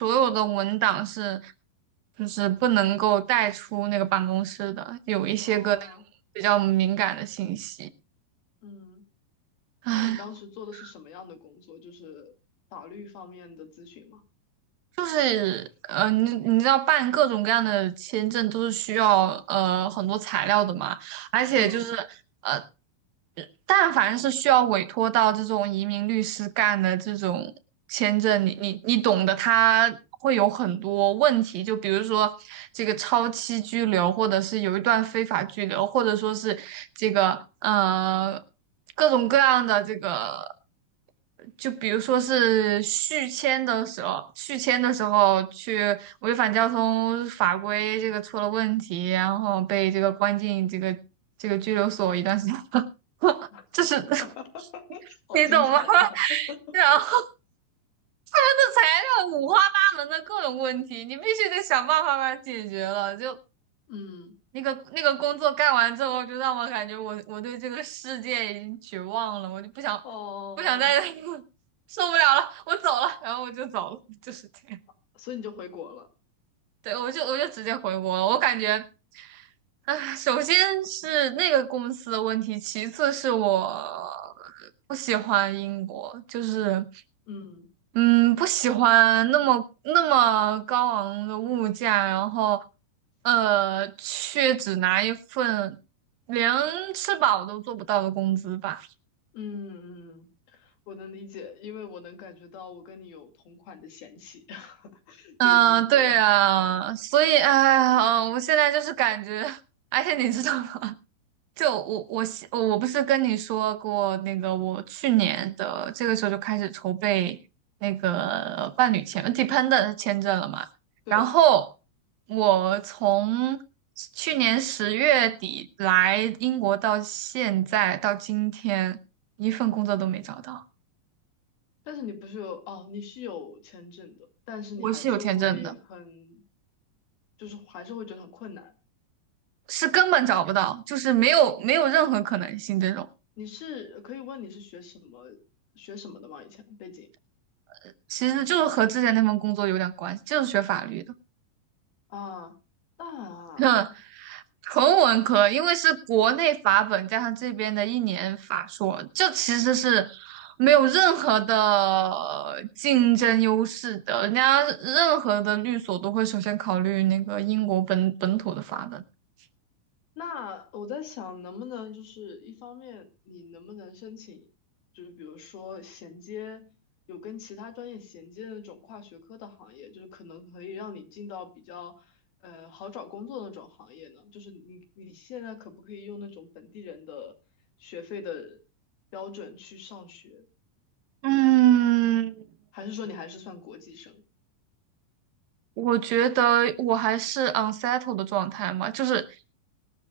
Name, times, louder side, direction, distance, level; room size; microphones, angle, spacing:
voice 1, 0.0-1.5 2.2-5.9 6.4-7.9 9.8-10.2 15.0-22.1 22.4-22.7 23.4-27.5 27.9-30.0 30.2-38.4 39.0-40.5 41.6-51.0 51.4-52.9 53.2-53.5 53.7-54.2 55.3-57.3 58.3-63.4 64.6-70.0 70.6-71.4 71.9-74.0 74.3-74.4 74.7-74.8 76.9-78.9 79.2-79.4 79.9-86.9 88.0-92.7 93.2-95.8 96.3-98.9 105.4-109.6 109.9-110.9 111.6-117.4 117.8-120.7 121.1-121.7 122.3-123.6 124.0-129.0 129.4-130.6 134.8-135.7 139.7-143.1 148.1-151.0 153.6-169.0 191.2-192.4 195.8-199.3, right 13 dB, 80° right, 2.7 m, -24 dB
voice 2, 5.4-6.1 8.6-9.1 9.9-12.3 12.7-14.2 21.6-21.9 53.5-53.6 54.2-56.1 56.5-56.6 56.9-57.0 63.9-64.4 70.0-70.9 75.1-76.1 87.3-87.7 99.3-106.2 121.1-121.3 131.9-136.4 137.4-138.7 143.4-145.4 145.8-147.1 152.1-152.6 153.0-153.9 170.2-174.5 174.9-176.7 177.1-182.2 182.4-187.4 187.8-188.6 189.1-190.4 192.7-194.2, left 6 dB, 85° left, 4.4 m, -41 dB
24.0 x 12.5 x 2.4 m
omnidirectional pair, 4.1 m